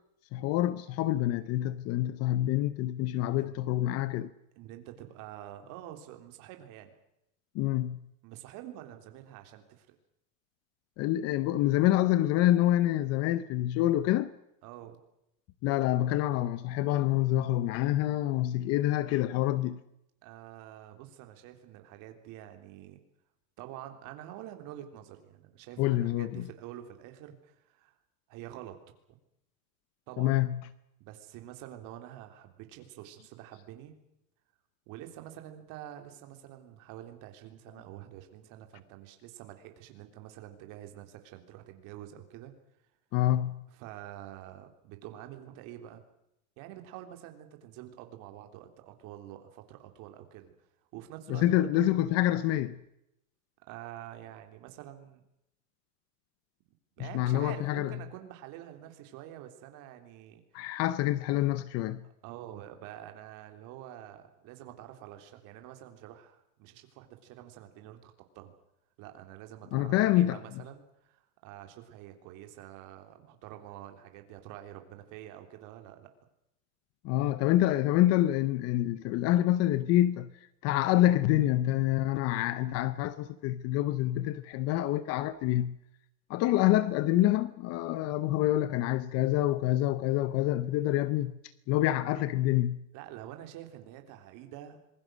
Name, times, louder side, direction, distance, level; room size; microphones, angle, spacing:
voice 1, 0.3-4.3 7.5-8.0 11.0-14.3 15.6-19.8 25.8-26.4 30.2-30.6 43.1-43.7 51.3-52.8 57.0-57.9 60.5-62.0 69.7-70.4 77.0-80.3 80.6-85.8 86.3-91.3 91.7-92.8, left 14 dB, 35° left, 0.8 m, -27 dB
voice 2, 4.5-6.9 8.2-10.0 14.6-15.0 20.2-23.0 23.6-27.9 28.3-28.8 30.1-30.3 31.0-33.9 34.9-42.5 43.7-46.0 46.6-50.5 50.9-52.0 53.7-55.2 57.0-60.8 62.0-68.5 69.0-76.1 92.9-94.8, right 12 dB, 45° right, 3.5 m, -47 dB
26.5 x 21.0 x 6.3 m
supercardioid pair, 155°, 42 cm